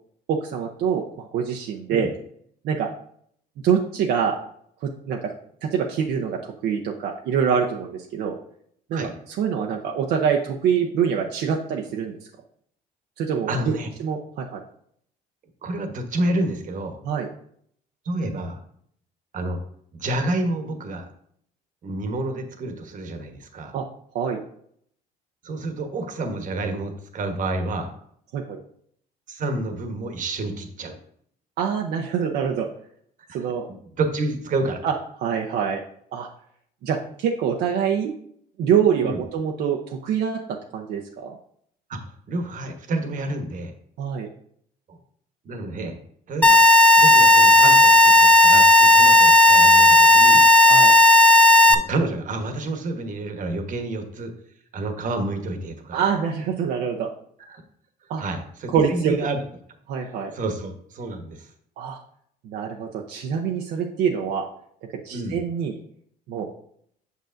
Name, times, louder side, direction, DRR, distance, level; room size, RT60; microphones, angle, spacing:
voice 1, 0.3-2.1 2.6-2.9 3.6-4.4 4.8-5.3 5.6-8.4 8.9-12.2 13.2-13.7 14.0-14.6 17.0-17.3 23.7-23.9 24.1-24.4 28.3-28.6 31.6-32.7 33.3-33.7 34.8-34.9 35.2-35.8 36.1-36.3 36.8-38.1 38.6-41.4 44.0-44.3 50.7-50.9 55.9-57.1 58.1-58.2 58.7-59.1 59.9-60.3 61.8-62.0 62.4-64.5 65.0-65.7 66.3-66.5, right 7 dB, 75° right, 1 dB, 0.7 m, -25 dB
voice 2, 13.5-13.9 15.6-17.0 18.0-18.6 19.3-19.6 19.9-21.1 21.8-23.7 25.4-27.9 29.3-31.0 33.3-34.8 39.0-39.2 41.9-42.0 42.3-43.7 44.9-45.0 45.4-46.0 46.3-46.6 47.0-50.4 51.7-54.3 54.7-56.0 57.5-57.6 58.2-59.4 60.3-61.5 65.1-65.4, right 2 dB, 50° right, 6 dB, 1.2 m, -29 dB
sound 1, 46.4-51.7, left 2 dB, 10° left, 0.5 m, -12 dB
8.1 x 6.1 x 2.5 m, 0.66 s
cardioid pair, 110°, 17 cm